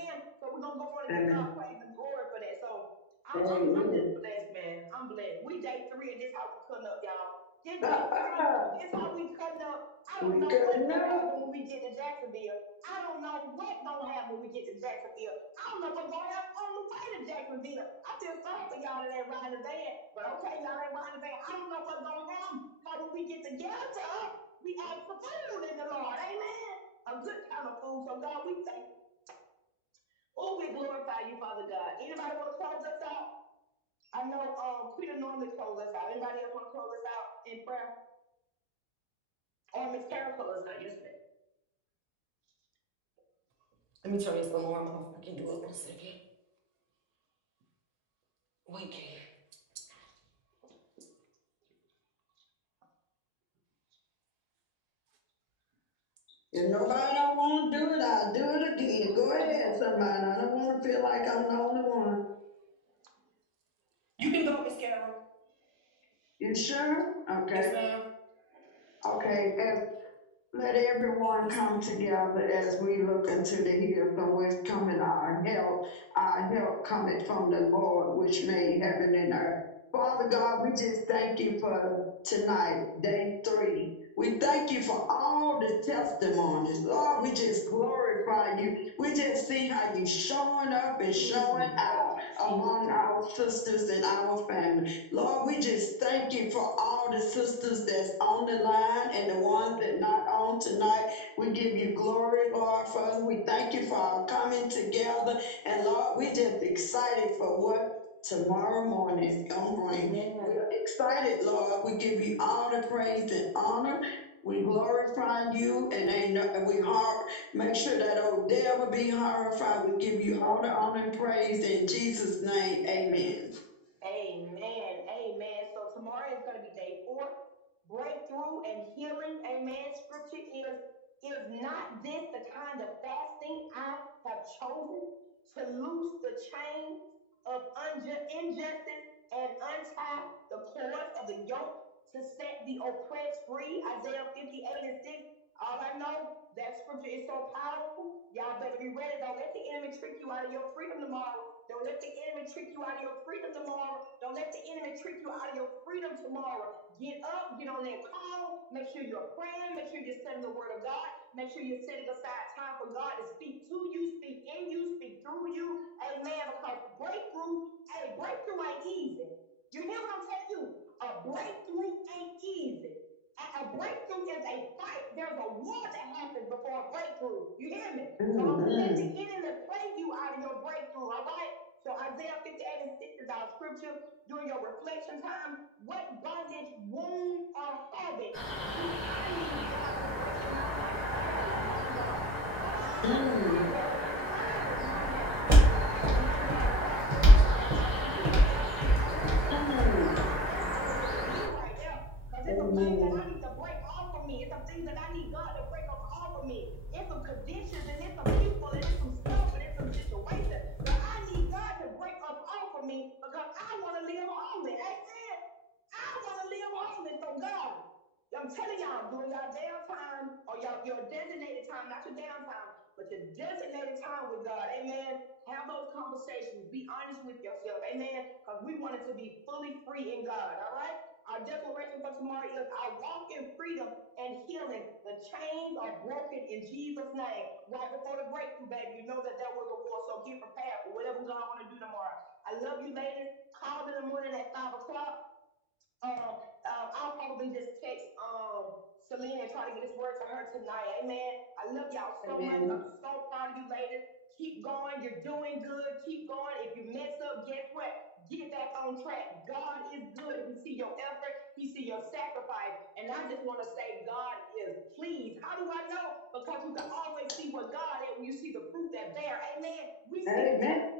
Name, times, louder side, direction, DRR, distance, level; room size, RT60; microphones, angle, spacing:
voice 1, 0.0-2.8 3.2-7.3 7.6-8.5 8.8-9.8 10.1-12.6 12.8-22.6 22.8-24.3 24.6-26.8 27.1-28.8 30.4-33.3 34.1-37.9 39.7-41.1 68.5-69.0 87.1-87.9 91.1-92.0 92.3-92.7 99.1-99.8 109.9-110.6 120.3-120.8 124.0-127.3 127.8-130.8 131.2-134.0 134.2-135.0 135.5-137.0 137.4-139.0 139.3-140.2 140.5-141.7 142.1-145.2 145.6-146.3 146.5-148.1 148.3-151.4 151.7-167.6 167.9-169.3 169.7-170.7 171.0-172.9 173.4-178.0 178.4-181.5 181.8-184.0 184.3-185.5 185.8-188.3 188.6-192.3 192.6-194.0 194.3-195.4 195.7-198.7 198.9-202.0 202.3-206.7 206.9-215.4 215.9-217.8 218.3-222.7 223.1-225.2 225.5-231.0 231.2-233.9 234.2-242.1 242.4-243.3 243.5-245.1 246.0-246.4 246.6-248.7 249.1-254.0 254.4-270.8, right 3 dB, 85° right, 3 dB, 1.2 m, -40 dB
voice 2, 3.3-4.0 7.8-8.7 10.2-11.2 56.5-62.2 66.4-67.7 69.0-69.8 70.5-79.5 79.9-82.0 82.2-83.8 84.2-107.8 108.2-110.1 110.4-114.2 114.4-123.5 178.2-179.0 193.0-193.6 199.5-200.1 202.5-203.2 252.2-252.7 270.3-270.8, left 3 dB, 60° left, 0 dB, 0.8 m, -29 dB
voice 3, 44.0-46.2 48.7-49.3 49.9-50.1 59.1-59.8 64.2-65.1 67.5-68.0 71.2-72.0, right 3 dB, 60° right, 1 dB, 0.9 m, -35 dB
sound 1, 188.3-201.5, equal, 10° left, 0.8 m, -34 dB
sound 2, 194.6-211.6, right 1 dB, 30° right, 0.7 m, -29 dB
3.5 x 3.1 x 2.7 m, 0.89 s
omnidirectional pair, 1.7 m